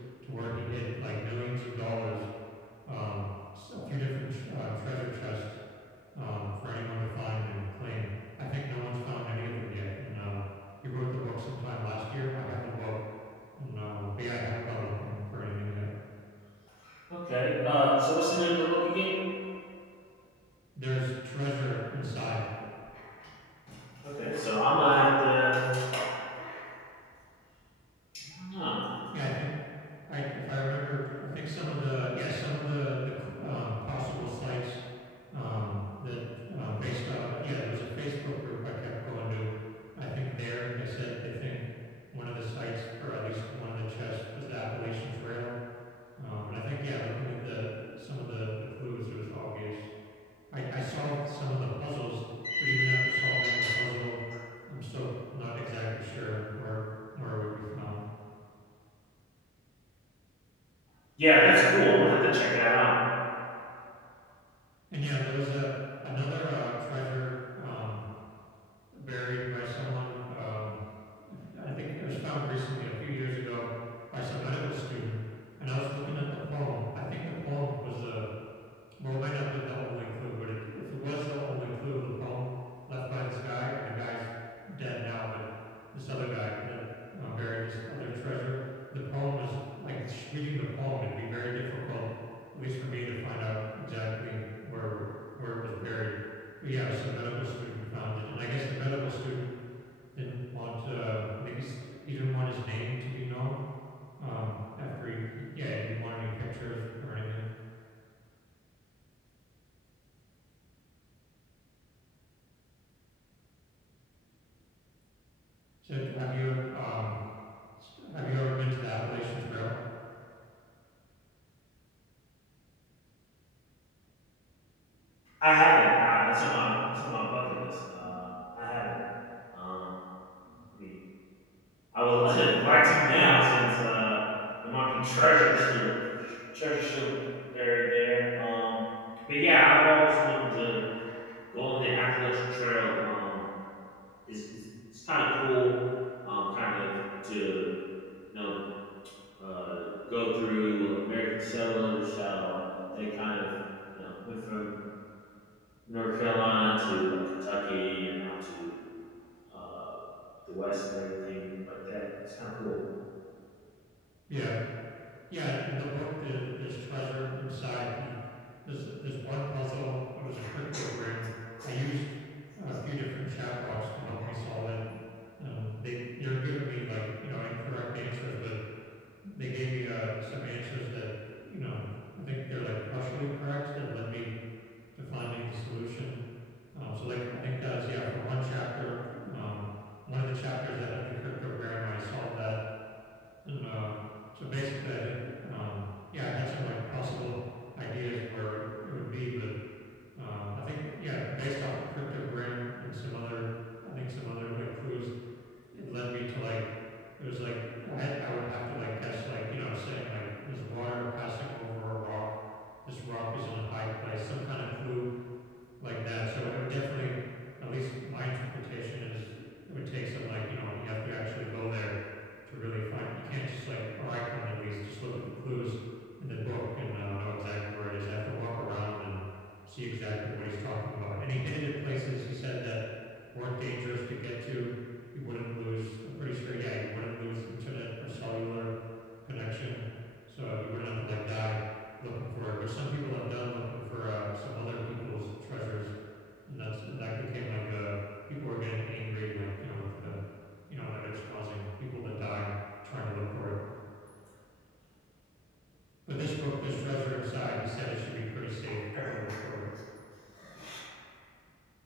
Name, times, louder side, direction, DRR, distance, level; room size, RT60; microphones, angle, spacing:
voice 1, 0.2-2.3 2.9-5.6 6.1-8.1 8.4-10.4 10.8-12.9 13.6-15.9 20.8-22.5 29.1-29.5 30.1-34.8 35.3-39.5 40.0-41.6 42.1-45.5 46.2-49.9 50.5-52.2 52.6-54.2 54.7-55.1 55.3-56.8 57.1-58.0 64.9-65.7 66.0-68.0 68.9-70.8 71.2-73.7 74.1-75.2 75.6-78.2 79.0-82.4 82.9-84.3 84.5-85.4 85.9-88.5 88.9-92.0 92.5-95.0 95.4-96.1 96.6-99.5 100.2-103.6 104.2-107.4 115.8-117.1 117.8-119.7 128.0-128.4 130.5-130.6 164.3-164.6 165.3-168.2 168.6-171.3 171.6-172.2 172.6-174.8 175.4-178.5 179.2-184.3 185.0-186.2 186.7-189.6 190.1-192.6 193.4-193.9 194.3-197.5 197.8-199.5 200.2-203.5 203.8-205.1 205.7-206.6 207.2-212.2 212.9-215.0 215.8-217.1 217.6-221.9 222.5-225.8 226.2-229.2 229.7-232.8 233.3-234.7 235.1-238.7 239.2-239.8 240.3-241.6 242.0-245.9 246.5-247.9 248.3-250.2 250.7-252.5 252.8-253.6 256.1-259.7, equal, 50° right, -6 dB, 0.6 m, -36 dB
voice 2, 17.1-19.2 23.2-23.3 23.7-26.6 28.1-28.8 52.4-53.8 61.2-63.0 125.4-129.0 129.5-130.0 130.7-131.0 131.9-134.3 134.6-137.2 137.5-138.8 139.2-141.2 141.5-143.4 144.3-144.6 145.1-145.8 146.2-147.0 147.2-147.7 148.3-148.6 149.4-153.5 153.9-154.7 155.9-158.8 159.5-160.0 160.5-162.1 162.4-162.8 170.4-170.8 258.9-259.4 260.4-260.8, equal, 30° left, -8 dB, 0.7 m, -27 dB
2.6 x 2.2 x 3.7 m, 2.4 s
head